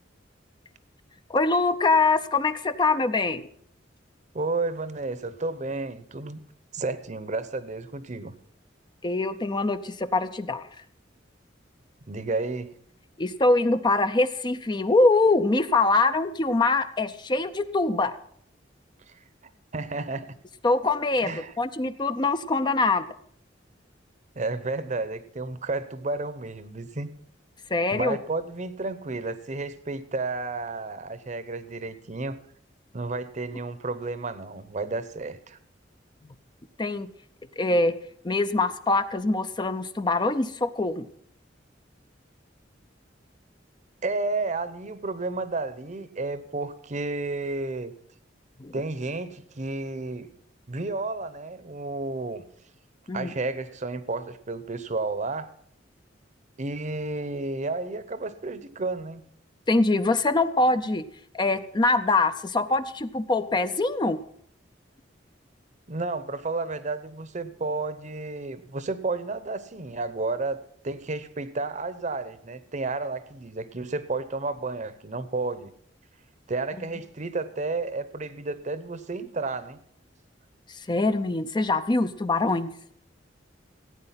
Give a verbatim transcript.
Oi, Lucas, como é que você tá, meu bem? Oi, Vanessa, tô bem, tudo certinho, graças a Deus, contigo. Eu tenho uma notícia para te dar. Diga aí. Estou indo para Recife. Uhul! Me falaram que o mar é cheio de tuba. Estou com medo. Conte-me tudo, não esconda nada. É verdade, é que tem um bocado de tubarão mesmo, viu sim? Sério? Mas pode vir tranquila, se respeitar as regras direitinho, não vai ter nenhum problema não, vai dar certo. Tem é, mesmo as placas mostrando os tubarões? Socorro. É, ali o problema dali é porque tem gente que viola, né, o, as Hum. regras que são impostas pelo pessoal lá. E aí acaba se prejudicando, né? Entendi. Você não pode é, nadar, você só pode, tipo, pôr o pezinho? Não, para falar a verdade, você pode, você pode nadar sim. Agora tem que respeitar as áreas, né? Tem área lá que diz, aqui você pode tomar banho, aqui não pode. Tem área que é restrita até, é proibida até de você entrar, né? Sério, menino? Você já viu os tubarões?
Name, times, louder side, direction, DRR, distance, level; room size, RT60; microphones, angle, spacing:
voice 1, 1.3-3.4 9.0-10.6 13.2-18.2 20.6-23.0 27.7-28.2 36.8-37.1 37.6-37.9 38.2-41.0 48.6-48.7 53.1-53.3 59.7-61.0 61.3-64.2 80.9-82.7, left 3 dB, 25° left, 11 dB, 0.5 m, -23 dB
voice 2, 4.3-6.4 6.7-8.3 12.1-12.7 19.1-19.2 19.7-20.3 21.2-21.5 24.4-27.1 27.9-32.4 32.9-35.6 44.0-47.9 48.7-50.3 50.7-52.4 53.1-55.5 56.6-59.2 65.9-70.6 70.8-75.7 76.5-79.8, right 3 dB, 40° right, 14 dB, 0.8 m, -31 dB
16.0 x 8.7 x 5.7 m, 0.63 s
head